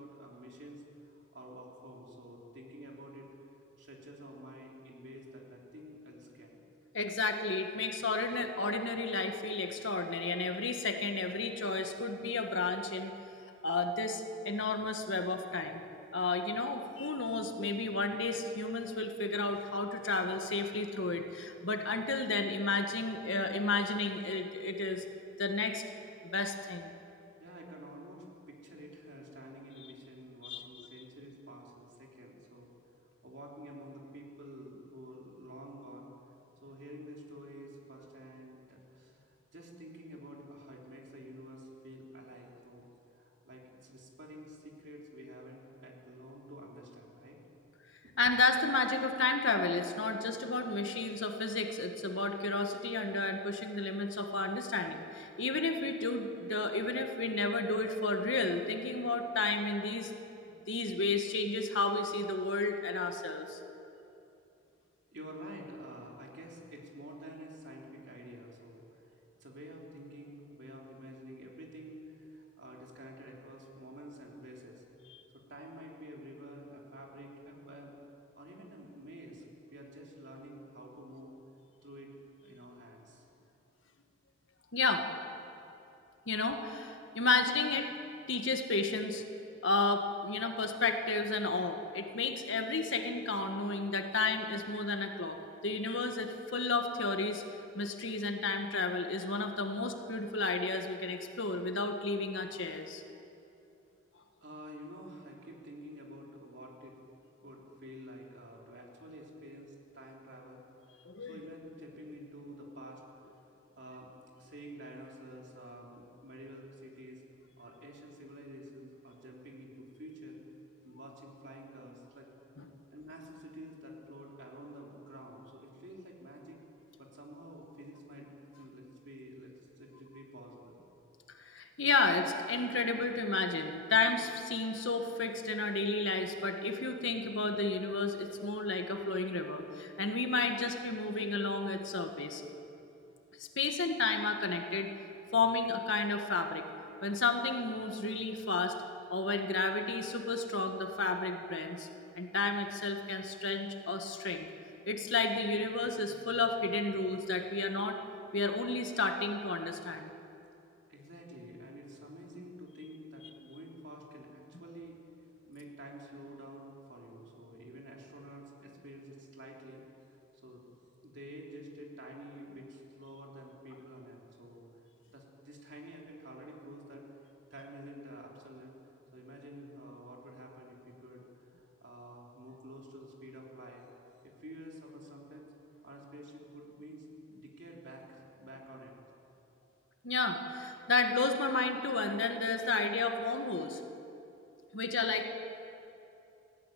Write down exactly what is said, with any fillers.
uh, machines or of home. So thinking about it stretches our mind in ways that nothing else can. Exactly, it makes ordinary, ordinary life feel extraordinary, and every second, every choice could be a branch in uh, this enormous web of time. Uh, you know, who knows, maybe one day humans will figure out how to travel safely through it. But until then, imagining, uh, imagining it, it is the next best thing. Yeah, I can almost picture it uh, standing in a mission, watching centuries pass in seconds. So, uh, walking among the people who are long gone. So, hearing their stories firsthand, just thinking about how it makes the universe feel alive. So, like it's whispering secrets we haven't yet learned to understand, right? And that's the magic of time travel. It's not just about machines or physics, it's about curiosity under and pushing the limits of our understanding. Even if we do the, even if we never do it for real, thinking about time in these these ways changes how we see the world and ourselves. You are right. Uh, I guess it's more than a scientific idea. So it's a way of thinking, way of imagining everything uh, disconnected across moments and places. So time might be a river, a fabric, a web, or even a maze. We are just learning how to move through it in our hands. Yeah, you know, imagining it teaches patience, uh, you know, perspectives and awe. It makes every second count, knowing that time is more than a clock. The universe is full of theories, mysteries, and time travel is one of the most beautiful ideas we can explore without leaving our chairs. Uh, you know, I keep thinking about what it could feel like uh, to actually experience time travel. So imagine stepping into the past, uh, seeing dinosaurs, um, medieval cities, or ancient civilizations, or jumping into future and watching flying cars, like and massive cities that float around the ground. So it feels like magic, but somehow physics might refuse. Let it be, let it be possible. Yeah, it's incredible to imagine. Time seems so fixed in our daily lives, but if you think about the universe, it's more like a flowing river, and we might just be moving along its surface. Space and time are connected, forming a kind of fabric. When something moves really fast, or when gravity is super strong, the fabric bends, and time itself can stretch or shrink. It's like the universe is full of hidden rules that we are not, we are only starting to understand. Exactly, and it's amazing to think that moving fast can actually make time slow down for you. So even astronauts experience it slightly. So they age just a tiny bit slower than people on Earth. So this, this tiny effect already proves that time isn't uh, absolute. So imagine uh, what would happen if we could uh, move close to the speed of light. A few years of a sunset on a spaceship would mean decade back back on Earth. Yeah, that blows my mind too. And then there's the idea of wormholes, which are like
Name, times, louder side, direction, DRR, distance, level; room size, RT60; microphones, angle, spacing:
voice 1, 0.0-3.3 3.8-6.6 27.4-32.7 33.2-36.1 36.6-39.2 39.5-42.9 43.1-47.4 48.0-48.1 60.4-60.5 65.1-69.2 69.4-74.8 75.3-77.9 78.4-79.4 79.7-81.3 81.8-82.2 82.4-83.2 104.4-107.0 107.4-110.6 111.3-113.3 113.8-117.2 117.6-120.4 120.8-122.3 122.9-126.6 127.0-130.8 160.9-165.0 165.5-169.8 170.1-170.2 170.4-170.7 171.0-174.7 175.1-177.0 177.5-178.7 179.1-181.3 181.8-183.9 184.2-185.5 185.8-189.0, equal, 65° right, -1 dB, 3.5 m, -50 dB
voice 2, 6.9-13.1 13.6-15.8 16.1-25.0 25.4-25.8 26.2-26.9 30.4-30.9 48.2-60.1 60.7-63.6 84.7-85.0 86.3-87.9 88.3-89.2 89.6-97.4 97.7-103.0 111.0-111.4 122.6-122.7 131.4-142.4 143.4-144.9 145.3-146.7 147.0-148.8 149.1-151.9 152.1-154.5 154.9-158.0 158.3-160.1 190.0-193.8 194.7-195.4, left 3 dB, 75° left, 6 dB, 1.6 m, -32 dB
18.5 x 16.0 x 9.2 m, 2.8 s
head